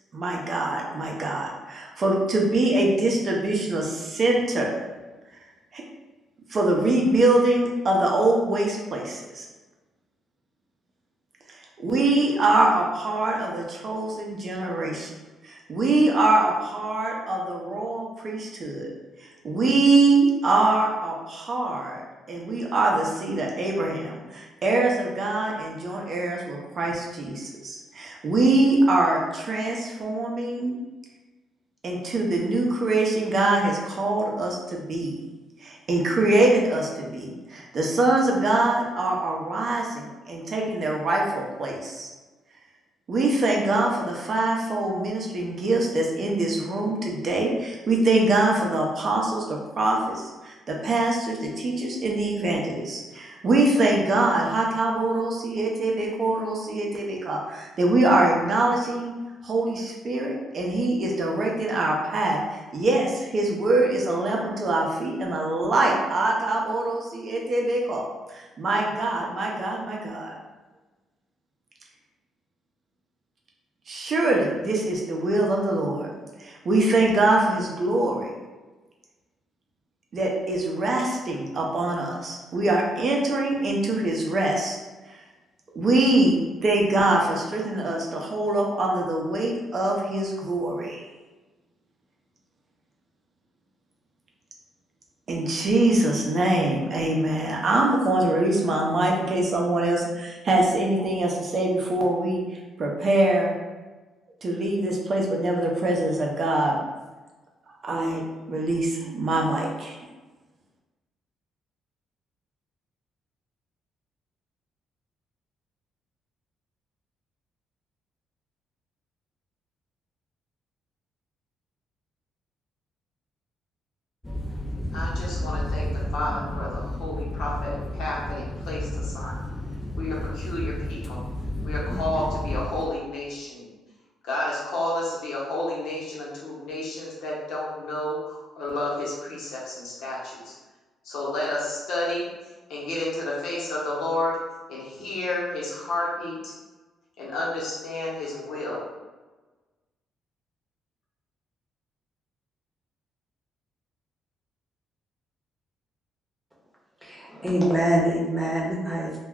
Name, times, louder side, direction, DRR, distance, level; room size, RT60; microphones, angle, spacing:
voice 1, 0.1-4.7 5.3-5.4 5.7-5.8 6.5-9.5 11.5-15.1 15.4-18.9 19.2-30.8 31.8-35.2 35.6-42.1 43.1-59.1 59.4-70.3 73.9-76.1 76.4-78.3 80.1-84.8 85.0-85.2 85.7-91.1 95.3-103.5 104.4-106.8 107.8-110.0, right 2 dB, 50° right, -1 dB, 0.6 m, -24 dB
sound 1, 124.2-132.8, left 1 dB, 10° left, 0.4 m, -31 dB
voice 2, 124.9-129.4 129.9-131.2 131.6-133.7 134.2-140.5 141.0-142.3 142.7-144.4 144.7-146.5 147.2-148.8, left 1 dB, 80° left, -4 dB, 0.8 m, -31 dB
voice 3, 157.0-159.2, right 1 dB, 5° right, -5 dB, 0.9 m, -24 dB
2.3 x 2.2 x 3.5 m, 1.2 s
cardioid pair, 90°, 0 cm